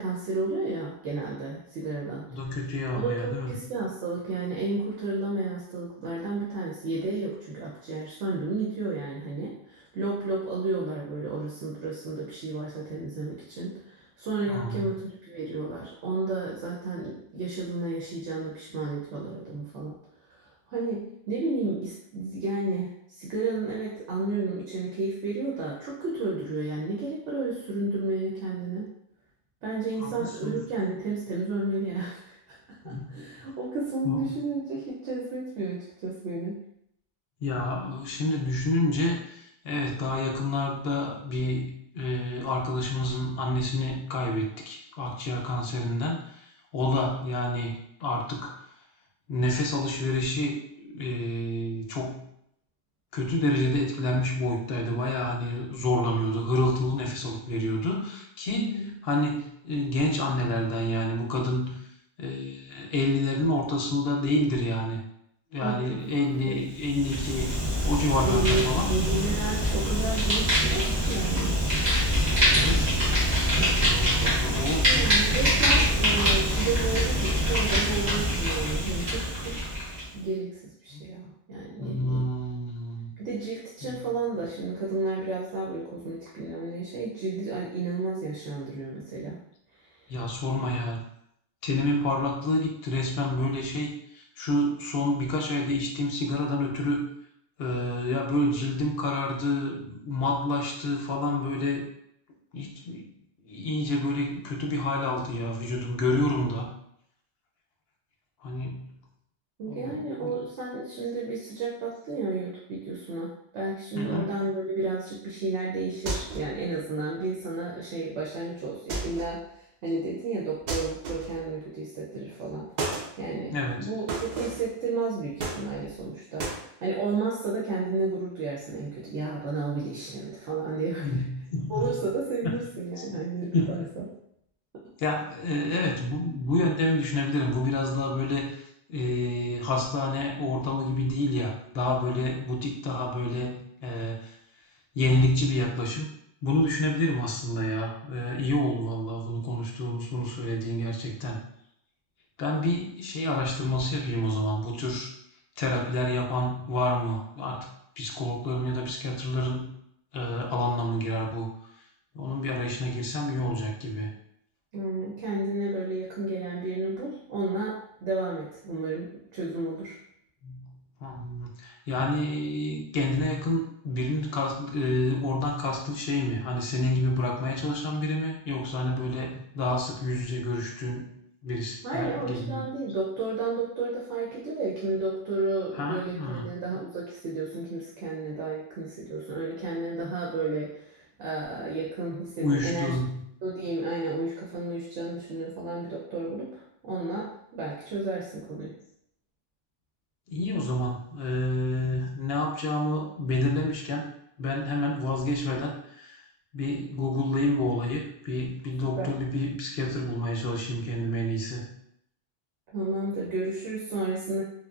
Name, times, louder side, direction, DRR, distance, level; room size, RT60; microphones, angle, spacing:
voice 1, 0.0-2.3 2.9-20.0 20.7-28.8 29.6-36.6 58.6-59.0 65.6-65.8 66.4-66.6 68.2-71.6 72.5-72.7 74.1-74.5 74.8-79.6 80.1-82.2 83.2-89.4 90.6-90.7 109.6-122.7 123.2-131.1 131.7-134.1 164.7-167.8 168.0-170.0 181.8-192.9 193.4-196.4 196.8-198.7 209.0-209.1 212.7-214.4, right 3 dB, 80° right, -4 dB, 0.9 m, -32 dB
voice 2, 2.3-3.6 14.5-14.9 30.0-30.6 32.8-33.3 34.0-34.3 37.4-46.2 46.7-48.5 49.3-50.5 50.8-52.3 53.1-58.8 59.0-61.8 62.2-65.0 65.5-67.5 67.8-68.9 72.5-72.9 73.8-75.0 80.9-81.0 81.8-83.1 83.8-84.1 90.1-91.0 91.6-93.9 94.4-97.0 97.6-101.8 102.5-103.0 103.4-106.7 108.4-109.0 109.7-110.3 113.9-114.3 123.5-123.9 131.0-132.0 132.4-132.6 133.5-133.8 135.0-138.6 138.9-144.3 145.0-146.1 146.4-151.4 152.4-155.1 155.6-157.7 158.0-159.7 160.1-161.5 162.1-164.1 170.4-181.1 181.4-182.6 185.7-186.4 192.4-193.2 200.3-204.1 204.4-206.2 206.5-211.7, left 1 dB, 65° left, 0 dB, 0.7 m, -28 dB
Fire, 66.7-80.1, equal, 40° right, 1.2 m, -24 dB
sound 1, 116.1-116.6 118.9-119.4 120.7-121.5 122.8-123.1 124.1-124.7 125.4-126.0 126.4-126.6, right 3 dB, 60° right, 0.5 m, -33 dB
3.0 x 2.0 x 2.3 m, 0.75 s
omnidirectional pair, 1.2 m